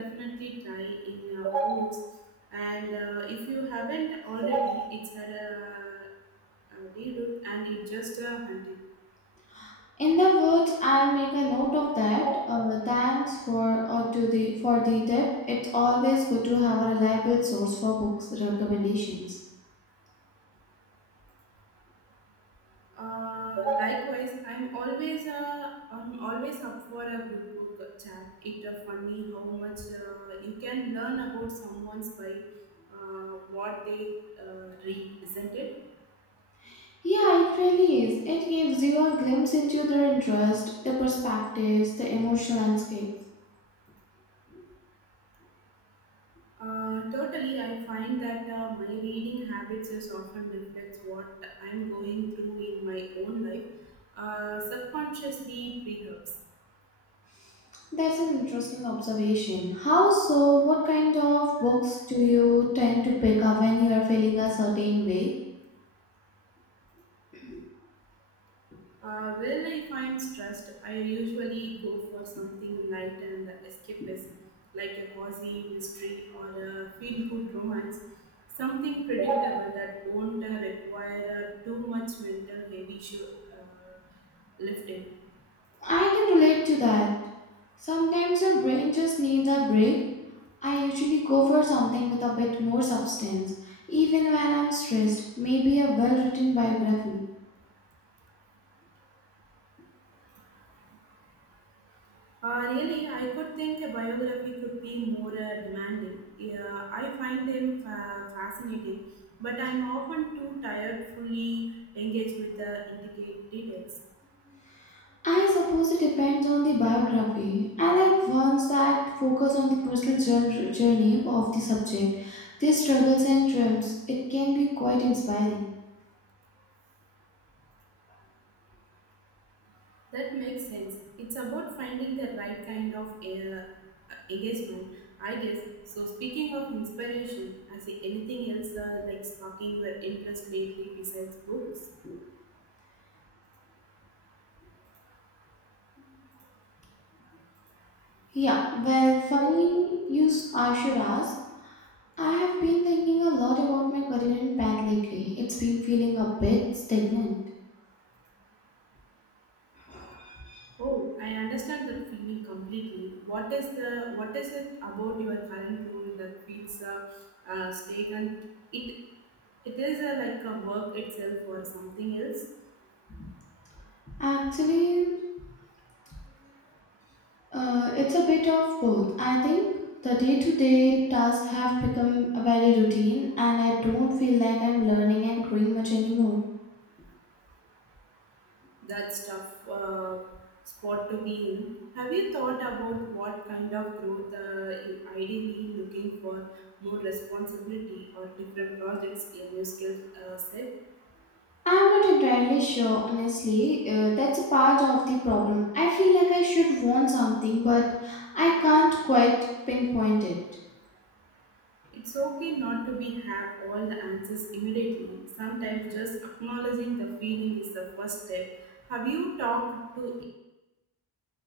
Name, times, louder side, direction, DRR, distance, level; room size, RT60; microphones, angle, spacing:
voice 1, 0.0-2.0 2.5-6.1 6.7-8.8 12.2-12.4 23.0-27.7 28.0-32.4 32.9-34.1 34.4-35.1 35.3-35.7 46.6-51.2 51.6-53.6 54.2-56.2 61.6-61.7 69.0-70.6 70.8-73.5 74.1-74.2 74.7-77.9 78.6-83.3 83.5-83.9 84.6-85.0 102.4-109.0 109.4-111.6 112.0-113.8 130.1-130.9 131.2-133.6 134.3-134.9 135.2-135.6 136.0-141.6 149.4-149.5 160.8-167.0 167.5-168.3 168.7-168.8 169.8-172.3 188.8-190.2 190.8-191.7 192.0-196.4 196.8-198.3 198.6-200.7 211.9-216.1 216.4-218.4 218.9-219.6 220.0-220.2, right 4 dB, 85° right, 2 dB, 0.5 m, -33 dB
voice 2, 10.0-19.4 36.6-36.7 37.0-43.1 57.9-65.3 67.4-67.6 85.8-87.1 87.8-90.0 90.6-97.2 115.2-123.9 124.3-125.7 142.0-142.1 148.3-151.3 152.2-156.6 156.9-157.4 159.9-160.6 174.2-175.1 177.5-179.7 180.0-186.4 201.6-209.3 209.7-210.4, left 1 dB, 20° left, -4 dB, 0.4 m, -24 dB
2.4 x 2.2 x 2.3 m, 1.0 s
wide cardioid pair, 105°, 40 cm